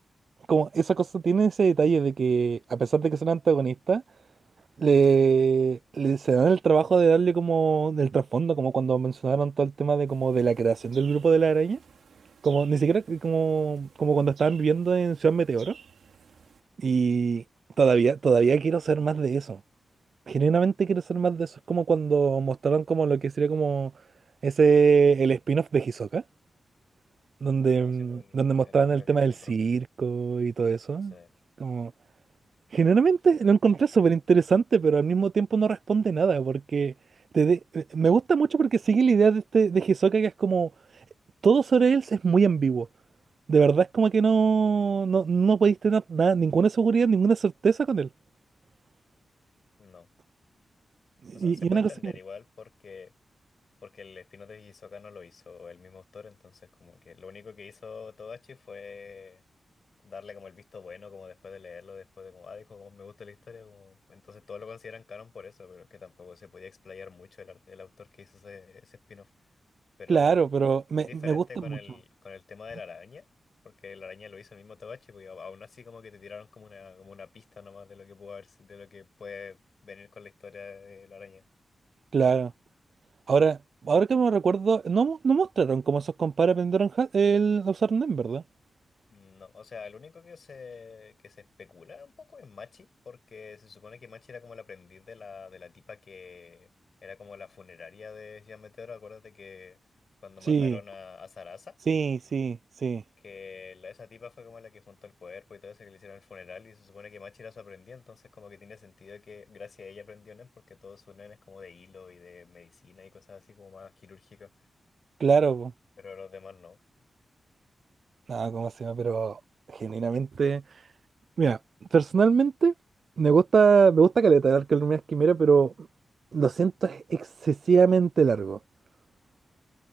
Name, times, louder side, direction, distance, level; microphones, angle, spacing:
voice 1, 0.5-4.0 4.8-11.8 12.4-15.8 16.8-17.4 17.8-19.6 20.3-23.9 24.4-26.2 27.4-31.1 31.6-31.9 32.7-36.9 37.3-40.7 41.4-42.9 43.5-48.1 51.3-52.1 70.1-71.4 71.7-71.8 82.1-82.5 83.3-83.6 83.8-88.4 100.4-100.8 101.9-103.0 115.2-115.7 118.3-119.4 119.7-120.6 121.4-121.6 121.9-122.7 123.2-125.7 126.3-128.6, right 5 dB, 60° right, 0.3 m, -23 dB
sound 1, 10.1-16.6, right 7 dB, 90° right, 5.6 m, -53 dB
voice 2, 27.8-29.7 31.0-31.3 49.8-50.1 51.3-53.1 53.8-59.4 60.0-69.3 70.0-70.4 71.0-73.3 73.6-81.4 89.1-96.7 97.0-99.8 100.2-101.8 103.2-114.5 116.0-116.8, left 5 dB, 55° left, 7.9 m, -46 dB
wide cardioid pair, 115°, 0 cm